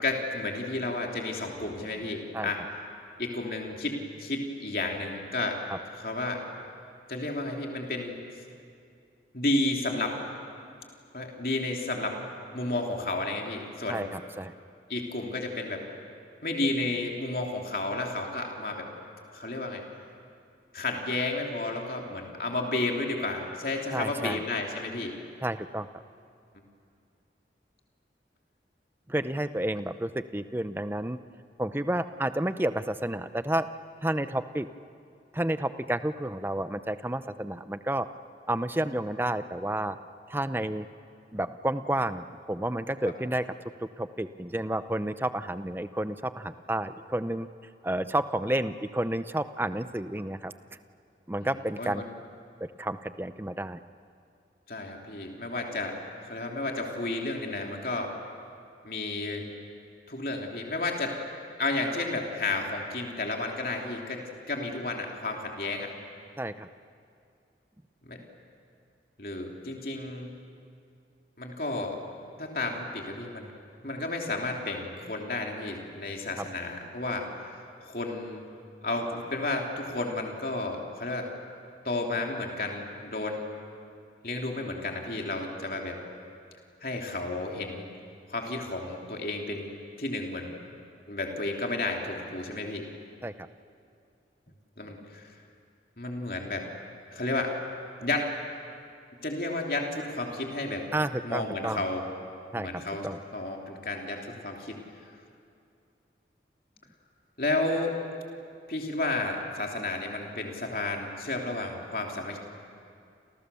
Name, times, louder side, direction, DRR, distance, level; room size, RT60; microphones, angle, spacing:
voice 1, 0.0-2.6 3.2-5.6 5.9-6.4 7.1-8.2 9.3-10.2 11.1-12.2 12.5-14.1 14.9-15.8 16.4-18.9 19.3-19.8 20.7-25.2 43.0-43.1 51.4-52.1 54.7-58.1 58.8-59.4 60.1-61.2 61.6-65.9 68.0-68.2 69.2-70.3 71.4-72.0 72.4-73.5 73.8-77.6 77.8-78.4 78.8-81.3 81.8-83.5 84.2-86.0 86.8-87.9 88.3-90.5 91.1-92.9 94.8-95.3 96.0-96.6 97.1-97.5 98.0-98.3 99.2-100.8 101.2-102.0 102.5-103.1 103.3-104.8 107.4-107.9 108.7-112.4, left 2 dB, 55° left, 1 dB, 3.2 m, -32 dB
voice 2, 13.9-14.5 23.9-24.4 25.4-25.9 29.1-31.2 31.6-33.7 34.0-34.7 35.3-38.1 38.5-40.0 40.3-40.8 41.3-43.4 44.0-47.5 47.8-50.5 51.3-52.0 52.8-53.8 66.4-66.7 93.2-93.5 100.9-101.8 102.5-102.7 103.0-103.2, right 1 dB, 10° right, 12 dB, 0.6 m, -30 dB
29.5 x 28.5 x 7.1 m, 2.4 s
head